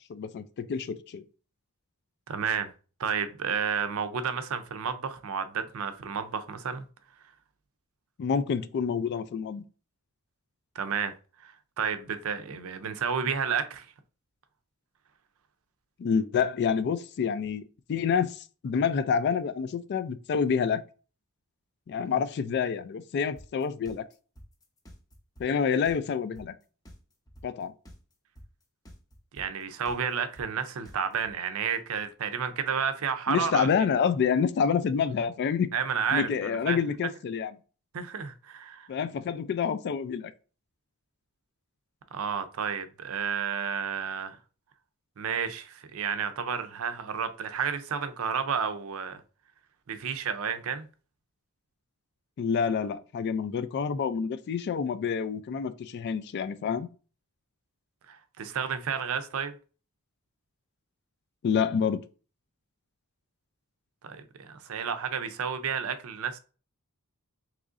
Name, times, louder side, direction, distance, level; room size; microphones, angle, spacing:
voice 1, 0.1-1.2 8.2-9.6 16.0-17.6 17.9-20.8 21.9-24.0 25.4-26.5 27.4-27.7 33.3-35.7 36.1-37.6 38.9-40.3 52.4-56.9 61.4-62.0, left 6 dB, 50° left, 0.3 m, -28 dB
voice 2, 2.3-2.7 3.0-6.8 10.8-11.1 11.4-13.9 29.3-33.7 35.7-36.8 37.9-38.9 42.1-44.4 45.2-49.2 49.9-50.9 58.1-59.5 64.0-66.4, right 6 dB, 70° right, 0.5 m, -31 dB
sound 1, 23.4-31.3, equal, 15° left, 0.6 m, -49 dB
3.7 x 3.0 x 2.4 m
head